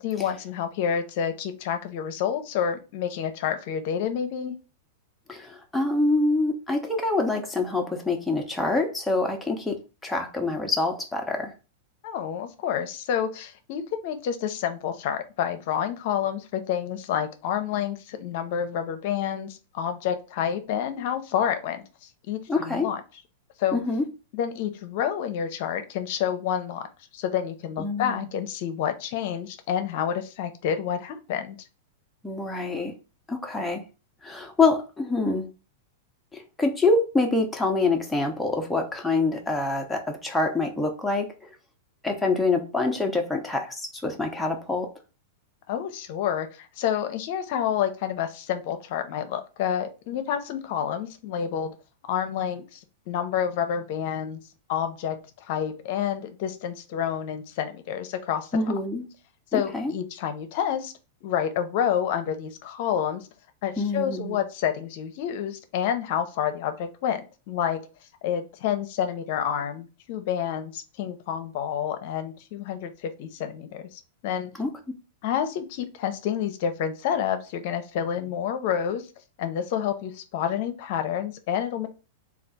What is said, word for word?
Do you want some help here to keep track of your results or making a chart for your data, maybe? Um, I think I would like some help with making a chart so I can keep track of my results better. Oh, of course. So you could make just a simple chart by drawing columns for things like arm length, number of rubber bands, object type, and how far it went each time you Okay. launch. So Mm-hmm. then each row in your chart can show one launch. So then you can look back and see what changed and how it affected what happened. Right. Okay. Well, hmm, could you maybe tell me an example of what kind uh, that of chart might look like if I'm doing a bunch of different tests with my catapult? Oh, sure. So here's how like kind of a simple chart might look. Uh, you'd have some columns labeled arm length, number of rubber bands, object type, and distance thrown in centimeters across the top. Mm-hmm. So Okay. each time you test, write a row under these columns that shows Mm, what settings you used and how far the object went, like a ten centimeter arm, two bands, ping pong ball, and two hundred fifty centimeters. Then okay. as you keep testing these different setups, you're going to fill in more rows, and this will help you spot any patterns and it'll make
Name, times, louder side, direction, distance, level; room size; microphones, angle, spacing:
voice 1, 0.0-4.6 12.0-23.0 23.6-23.8 24.3-26.8 27.1-31.6 45.7-51.7 52.1-54.4 54.7-58.5 59.5-60.9 61.2-63.3 63.6-67.2 67.5-67.8 68.2-74.5 75.2-79.1 79.4-81.9, left 9 dB, 55° left, 0.6 m, -29 dB
voice 2, 5.3-11.5 22.5-22.9 23.7-24.0 27.8-28.3 32.2-32.9 33.3-33.8 34.2-35.5 36.3-41.3 42.0-44.9 58.5-59.0 59.5-59.9 63.8-64.4 74.6-74.7, left 3 dB, 5° left, 0.8 m, -26 dB
3.3 x 2.4 x 4.0 m
hypercardioid pair, 125°, 0 cm